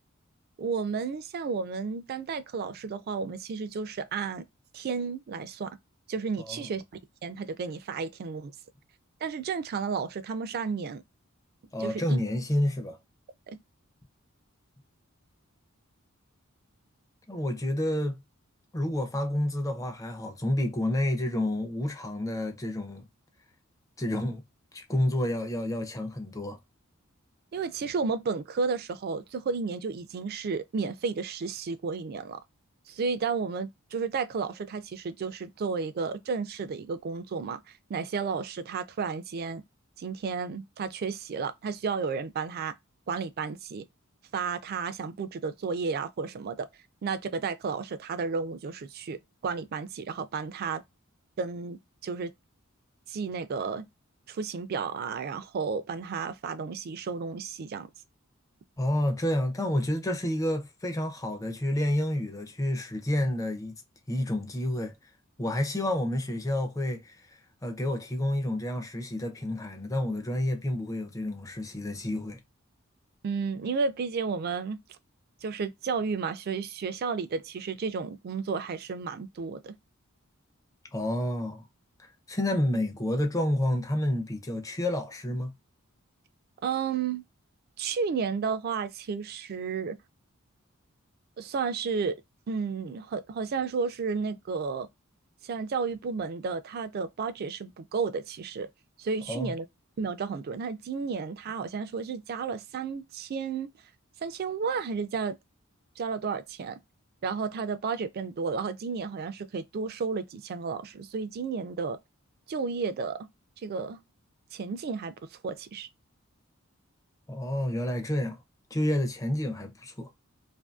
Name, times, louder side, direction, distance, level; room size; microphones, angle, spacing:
voice 1, 0.6-4.4 4.7-5.8 6.1-6.8 7.2-8.5 9.2-11.0 11.8-12.2 13.5-13.6 27.5-32.4 32.9-37.6 37.9-39.6 40.0-42.7 43.1-43.9 44.3-46.7 47.0-50.8 51.4-52.3 53.1-53.8 54.3-57.9 73.2-74.8 75.4-79.7 86.6-87.2 87.8-90.0 91.4-92.2 92.5-94.9 95.4-98.7 99.0-99.7 100.0-103.7 104.2-105.4 106.0-106.8 107.2-112.0 112.5-113.3 113.6-114.0 114.5-115.1 115.4-115.9, right 5 dB, 50° right, 0.3 m, -32 dB
voice 2, 11.7-13.0 17.3-18.2 18.7-23.1 24.0-24.4 24.7-26.6 58.8-63.7 64.1-64.9 65.4-67.1 67.6-72.4 80.9-81.6 82.3-85.5 99.3-99.5 117.3-118.4 118.7-120.1, left 1 dB, 15° left, 0.5 m, -29 dB
2.6 x 2.5 x 2.3 m
head